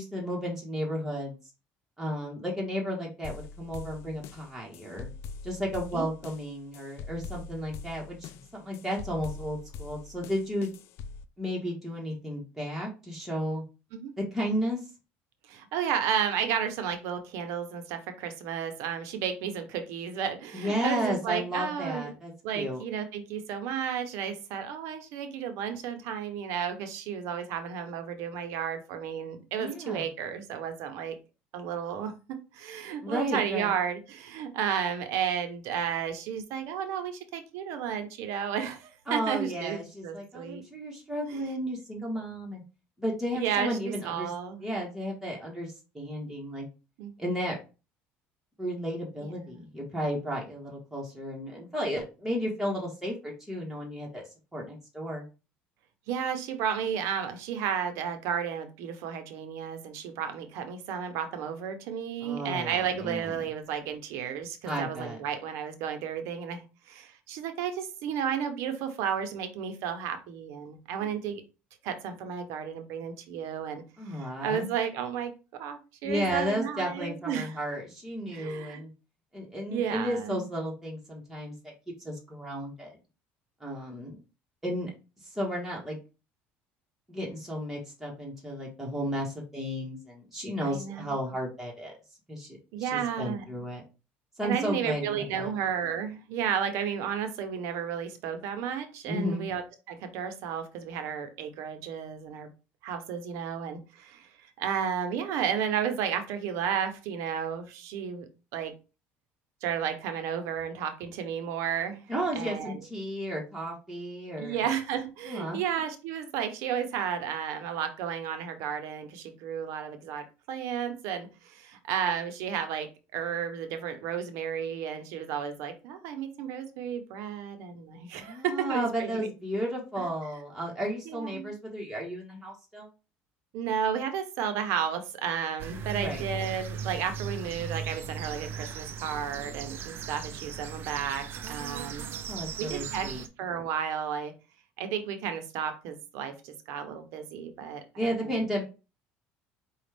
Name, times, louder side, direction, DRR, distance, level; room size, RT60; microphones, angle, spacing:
voice 1, 0.0-1.3 2.0-5.1 5.4-10.7 11.4-13.6 14.2-14.8 20.5-22.8 29.6-30.0 33.0-33.7 39.1-42.6 43.0-44.3 44.6-46.7 47.2-47.6 48.6-54.2 54.5-55.2 62.2-63.4 64.7-65.2 74.0-74.7 76.0-78.9 79.3-81.7 82.0-83.0 83.6-84.2 84.6-84.9 85.2-86.0 87.1-91.9 92.3-93.8 94.4-95.5 99.1-99.5 112.1-114.6 115.2-115.6 128.2-132.9 135.9-136.2 142.3-143.2 148.0-148.6, equal, 5° right, -3 dB, 1.4 m, -33 dB
sound 1, 3.2-11.2, left 5 dB, 65° left, 0.4 m, -43 dB
voice 2, 15.5-22.1 22.4-31.1 31.5-40.6 41.3-41.4 43.3-44.7 47.0-47.1 49.2-49.6 56.1-66.6 66.9-71.4 71.8-77.5 78.3-78.8 79.7-80.4 90.6-91.0 92.7-93.4 94.4-102.5 102.8-108.7 109.6-112.0 112.4-112.8 114.4-129.3 130.0-130.1 131.1-131.5 133.5-142.1 142.6-143.1 143.4-144.3 144.8-148.4, right 8 dB, 75° right, 8 dB, 0.8 m, -33 dB
sound 2, 135.6-143.3, right 7 dB, 50° right, 0.5 m, -38 dB
5.0 x 2.3 x 3.3 m, 0.31 s
supercardioid pair, 100°, 5 cm